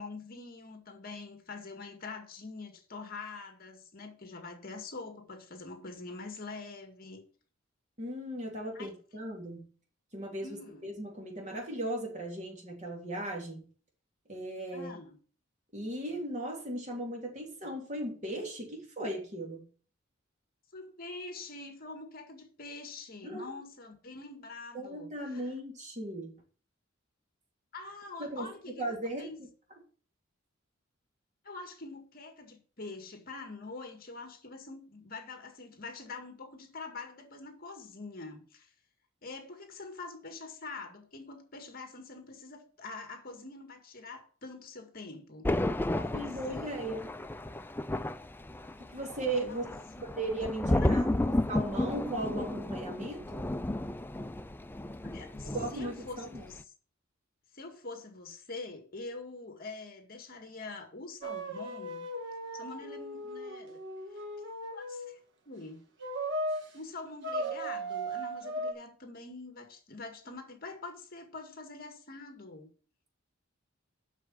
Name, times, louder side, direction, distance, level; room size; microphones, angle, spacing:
voice 1, 0.0-7.2 8.7-8.9 10.4-10.9 14.7-15.2 20.7-25.4 27.7-28.9 29.2-29.4 31.4-38.7 39.2-45.5 45.9-47.0 49.5-50.0 50.7-51.4 55.0-56.6 57.5-62.0 62.5-63.8 64.1-64.3 64.7-65.2 65.5-65.8 66.7-72.7, left 3 dB, 50° left, 2.0 m, -45 dB
voice 2, 8.0-9.7 10.1-13.7 14.3-14.9 15.7-19.6 23.2-23.5 24.7-26.4 28.2-28.5 28.8-29.5 46.1-47.1 48.9-49.7 50.1-53.5 55.5-56.5, right 1 dB, 35° right, 3.3 m, -37 dB
Thunder, 45.4-56.0 56.3-56.6, left 1 dB, 10° left, 0.4 m, -33 dB
sound 1, 61.2-65.1 66.0-66.7 67.2-68.7, right 1 dB, 60° right, 1.9 m, -37 dB
8.1 x 6.3 x 7.2 m
head